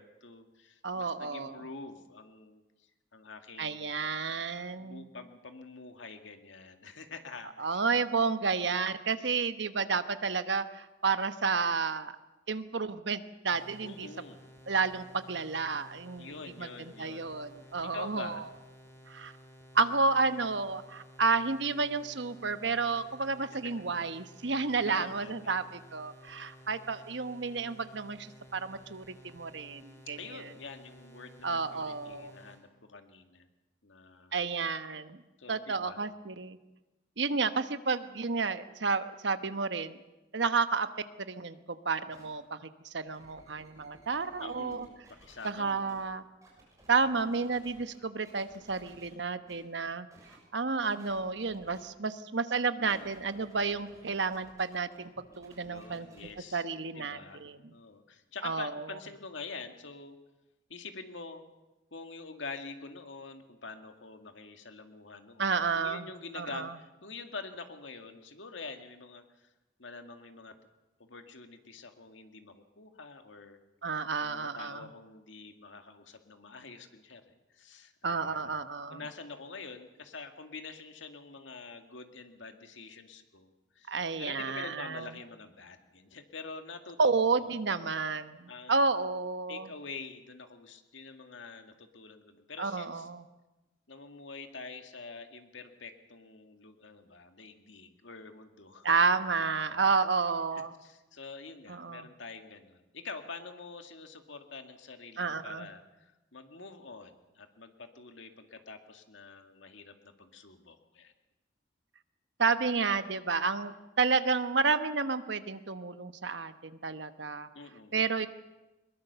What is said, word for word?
'To mas Oo. nag-improve ang ang aking Ayan. bu pam pamumuhay ganyan. Ay, bongga 'yan. Kasi 'di ba dapat talaga para sa improvement natin hindi sa Mm. lalong paglala, hindi 'Yun, 'yun, maganda 'yun. 'yun, Ikaw ba? oo. Ako ano, ah, hindi man 'yung super pero kumbaga mas naging wise, 'yan na lang Mm. masasabi ko. Kahit pa 'yung may naiambag naman siya sa parang maturity mo rin, Ayun, ganiyan. 'yan 'yung word na maturity Oo. hinahanap ko kanina na Ayan, so 'di totoo ba? kasi 'yun nga kasi 'pag 'yun nga sa sabi mo rin, nakakaapekto rin 'yun kung paano mo pakikisalamuha 'yung mga tao, Mm, pakisama 'tsaka mo. tama may nadidiskubre tayo sa sarili natin na, ah, ano 'yun mas mas mas alam natin ano ba 'yung kailangan pa nating pagtuunan ng 'Yun, pansin sa yes, sarili 'di ba? natin. Oo, 'tsaka pa Oo. pansin ko nga 'yan. So, isipin mo kung 'yung ugali ko noon, kung paano ko makisalamuha noon, kung 'yun Oo, 'yung ginaga oo. kung 'yun pa rin ako ngayon, siguro 'yan 'yung may mga malamang may mga ta opportunities akong hindi makukuha or may Oo, mga tao oo. akong hindi makakausap ng maayos kunyari. Oo, Ah, kung oo. nasaan ako ngayon ka sa kombinasyon siya nung mga good and bad decisions ko. Pero hindi ko pinagmamalaki Ayan. 'yung mga bad ganiyan, pero natuto Oo, ako. 'di naman, Ang take oo. away dun ako gus 'yun ang mga natutunan ko dun. Pero since Oo. namumuhay tayo sa imperpektong lu ano ba, daigdig or mundo. Tama, oo. So 'yun nga, Oo. meron tayong gano'n. Ikaw, paano mo sinusuportahan ang sarili mo Oo. para mag-move on at magpatuloy pagkatapos ng mahirap na pagsubok? 'Yan. Sabi nga 'di ba ang talagang marami naman puwedeng tumulong sa atin talaga, Mm. pero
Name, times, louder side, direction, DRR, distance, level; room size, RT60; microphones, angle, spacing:
voice 1, 0.0-4.2 4.8-7.8 13.8-14.5 16.2-17.4 17.9-18.5 24.8-25.6 30.1-33.5 33.8-34.4 35.4-36.0 44.4-46.1 52.8-53.2 55.6-56.6 56.9-60.2 60.7-61.5 61.9-69.5 69.8-70.6 71.0-73.6 74.2-78.6 78.9-87.6 88.5-89.0 89.5-93.1 93.9-98.9 99.6-99.9 100.8-111.1 117.5-118.2, left 4 dB, 90° left, 6 dB, 2.1 m, -46 dB
voice 2, 0.8-1.6 3.6-5.1 7.6-12.1 12.5-14.1 14.7-16.3 16.6-18.4 19.1-19.3 19.7-30.4 31.4-32.3 34.3-35.2 35.5-36.6 37.2-40.0 40.3-40.9 41.2-44.9 45.4-46.2 46.9-50.1 50.5-55.1 55.4-56.1 56.5-57.7 58.4-58.8 65.4-66.1 66.4-66.7 73.8-74.9 78.0-79.0 83.9-85.1 87.0-89.7 92.6-93.2 98.8-100.7 101.7-102.1 105.2-105.7 112.4-117.5 117.9-118.3, right 4 dB, 70° right, 11 dB, 1.1 m, -31 dB
sound 1, 13.5-32.6, equal, 15° left, 4.2 m, -55 dB
sound 2, 42.1-42.3 42.9-46.0 46.4-48.0 48.2-49.1 49.5-49.6 50.1-50.4 50.9-51.8 52.8-56.3, right 1 dB, 15° right, 6.5 m, -58 dB
21.5 x 21.0 x 6.9 m, 1.1 s
head